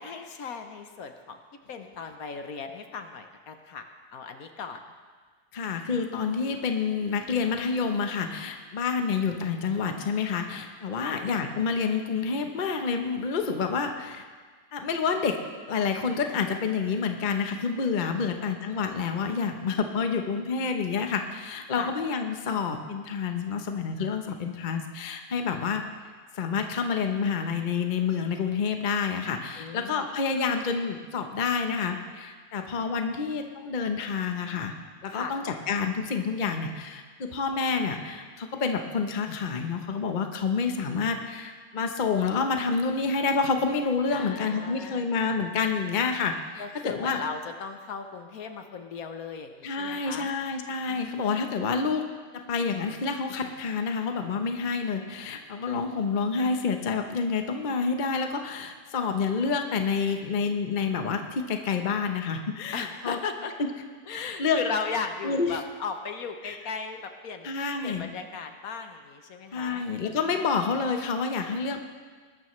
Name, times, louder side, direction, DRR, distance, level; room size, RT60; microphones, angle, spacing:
voice 1, 0.0-1.4 1.7-3.9 4.1-4.8 11.0-11.2 18.2-18.7 21.7-21.9 29.6-30.1 35.1-35.4 44.1-45.1 46.6-50.3 50.8-51.6 62.7-63.5 64.1-69.8, left 5 dB, 65° left, 6 dB, 1.3 m, -37 dB
voice 2, 5.5-14.3 14.7-15.4 15.7-25.8 26.3-34.7 35.0-47.2 49.6-52.1 52.3-63.2 64.1-64.6 65.2-65.6 66.5-66.6 67.4-68.1 69.5-71.8, left 5 dB, 35° left, 5 dB, 0.9 m, -28 dB
21.0 x 12.5 x 3.2 m, 1.5 s
omnidirectional pair, 1.7 m